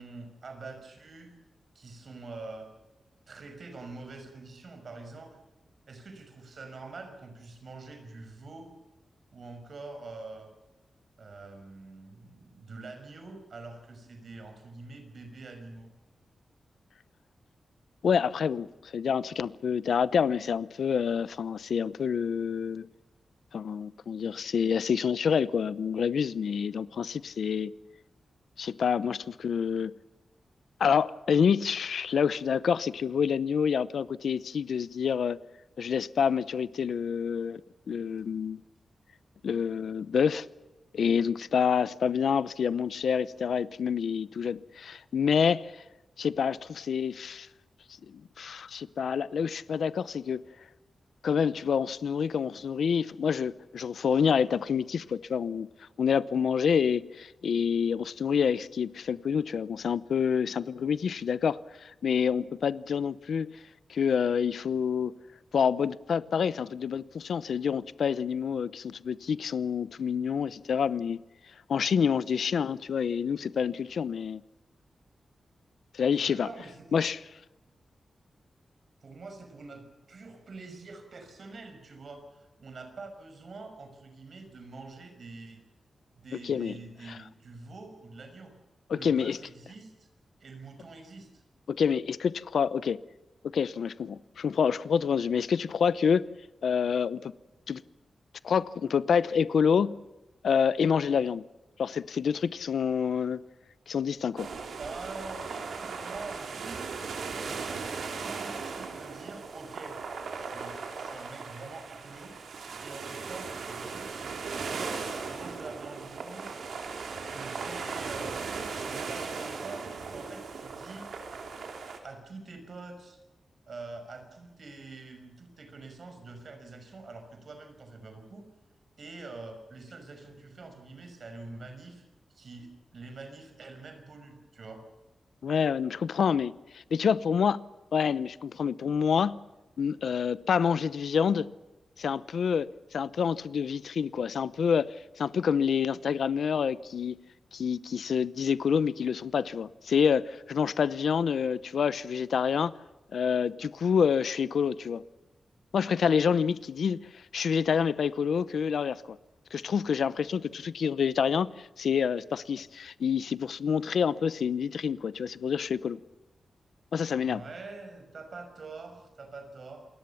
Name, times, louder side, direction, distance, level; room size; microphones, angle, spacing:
voice 1, 0.0-1.3 1.7-2.7 3.3-5.4 5.9-8.7 9.3-10.5 11.2-15.9 76.2-77.1 79.0-85.6 86.1-88.5 88.9-90.1 90.4-91.4 104.8-106.9 107.3-110.0 110.4-112.3 112.8-114.1 114.6-116.6 117.3-118.5 118.8-119.9 120.1-121.1 122.0-123.2 123.7-128.5 129.0-132.1 132.3-134.8 167.2-169.8, right 3 dB, 50° right, 5.8 m, -45 dB
voice 2, 18.0-22.9 23.5-27.7 28.6-30.0 30.8-35.4 35.8-37.6 37.9-38.6 39.4-40.5 40.9-45.8 46.2-47.5 48.1-50.4 51.2-55.7 56.0-63.6 63.9-65.1 65.5-71.2 71.7-74.4 75.9-76.5 76.9-77.2 86.4-86.7 88.9-89.4 91.7-93.0 93.4-96.3 96.6-97.3 97.7-97.8 98.4-100.0 100.4-101.4 101.8-103.4 103.9-104.5 135.4-137.6 137.9-139.4 139.8-141.5 142.0-147.2 147.5-152.7 153.1-155.0 155.7-159.2 159.5-166.0 166.9-167.4, left 7 dB, 75° left, 0.7 m, -27 dB
sound 1, 104.4-122.0, right 5 dB, 85° right, 4.3 m, -38 dB
28.0 x 20.5 x 7.1 m
wide cardioid pair, 175°, 0 cm